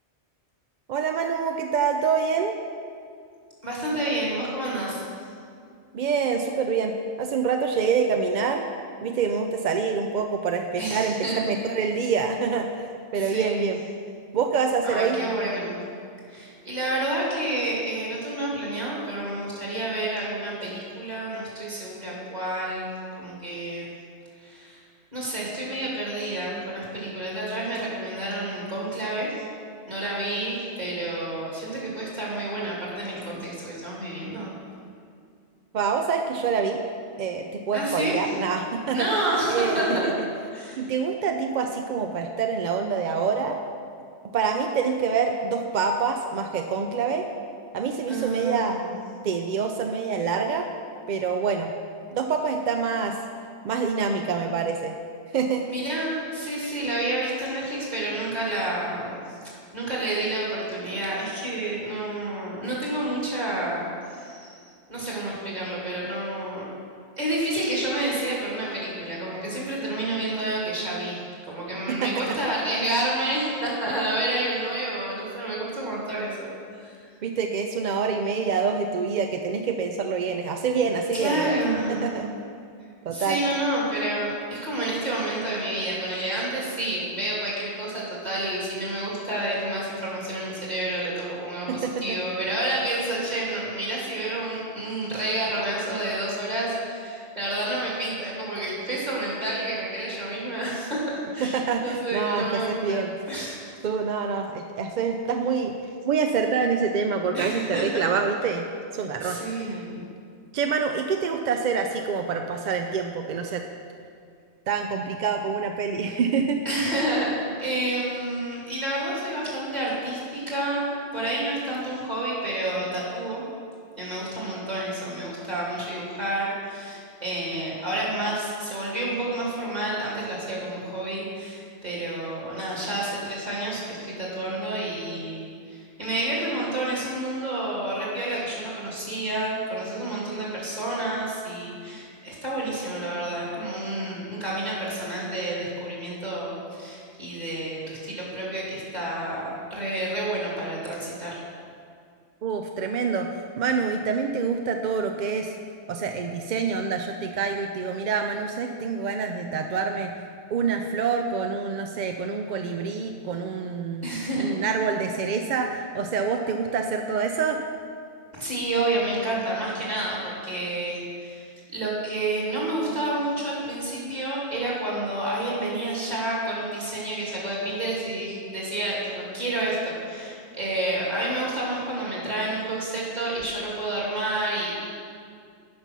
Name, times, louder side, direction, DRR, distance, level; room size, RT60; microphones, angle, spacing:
voice 1, 0.9-2.6 5.9-8.7 9.0-12.9 13.1-13.8 14.3-15.2 35.7-36.8 37.2-39.1 39.5-40.3 40.8-43.6 44.3-47.3 47.7-48.8 49.2-50.7 51.1-51.7 52.1-53.2 53.6-54.9 55.3-55.7 71.9-72.4 77.2-81.6 81.9-82.3 83.1-83.4 91.7-92.0 101.4-103.1 103.8-105.8 106.0-108.7 108.9-109.8 110.5-113.6 114.7-116.6 152.4-153.3 153.6-155.5 155.9-160.1 160.5-164.1 164.4-167.6, right 5 dB, 60° right, 4 dB, 0.5 m, -26 dB
voice 2, 3.6-5.0 10.8-11.4 13.2-13.7 14.8-15.8 16.3-22.9 23.2-23.9 24.4-24.8 25.1-29.3 29.9-34.5 37.7-38.3 38.9-40.1 40.5-40.8 48.1-48.9 55.7-59.2 59.7-63.8 64.1-66.7 67.2-71.2 71.5-76.4 76.7-77.1 81.1-82.1 83.1-101.0 101.3-103.6 107.3-108.1 109.2-110.1 116.6-120.9 121.1-123.4 124.0-151.4 164.0-164.4 168.3-184.8, right 1 dB, 35° right, -5 dB, 2.5 m, -29 dB
9.6 x 5.5 x 6.1 m, 2.3 s
omnidirectional pair, 1.2 m